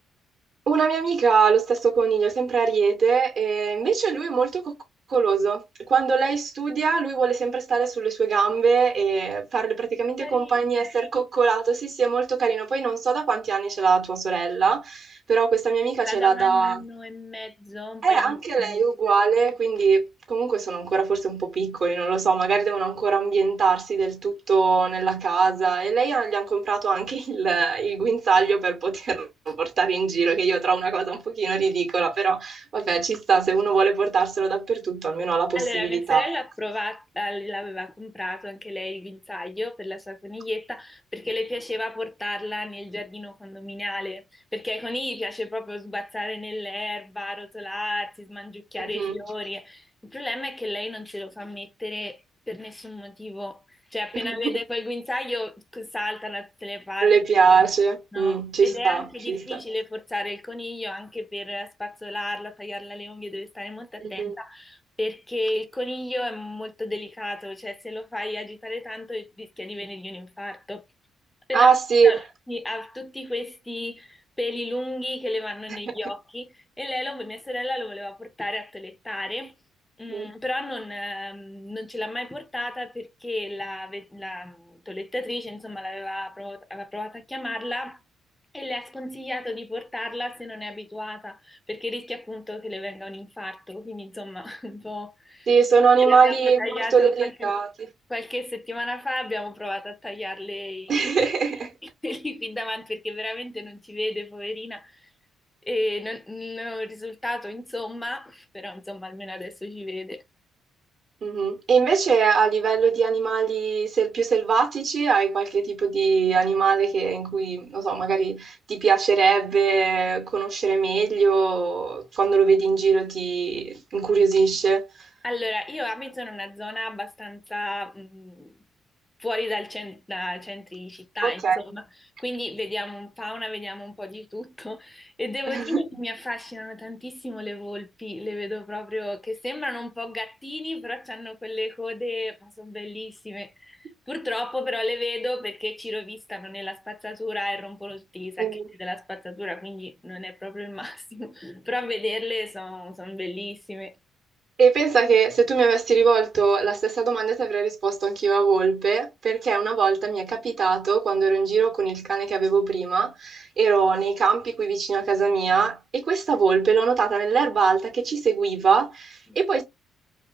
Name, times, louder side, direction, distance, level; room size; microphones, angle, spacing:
voice 1, 0.7-4.8 5.1-16.8 18.0-36.3 48.8-49.2 54.1-54.5 57.0-59.6 64.0-64.3 71.5-72.2 75.7-75.9 80.1-80.3 95.5-97.7 100.9-101.7 111.2-124.8 131.2-131.6 135.5-135.8 148.4-148.7 154.6-169.6, right 5 dB, 55° right, 2.1 m, -22 dB
voice 2, 10.2-10.6 16.0-18.8 35.5-57.1 58.1-70.8 71.5-71.7 72.0-79.5 80.0-88.0 88.5-95.5 96.0-97.5 98.1-101.0 101.8-105.1 105.6-110.2 125.2-128.6 129.2-154.0, left 1 dB, 10° left, 0.9 m, -33 dB
5.1 x 2.7 x 3.1 m
cardioid pair, 90°, 0 cm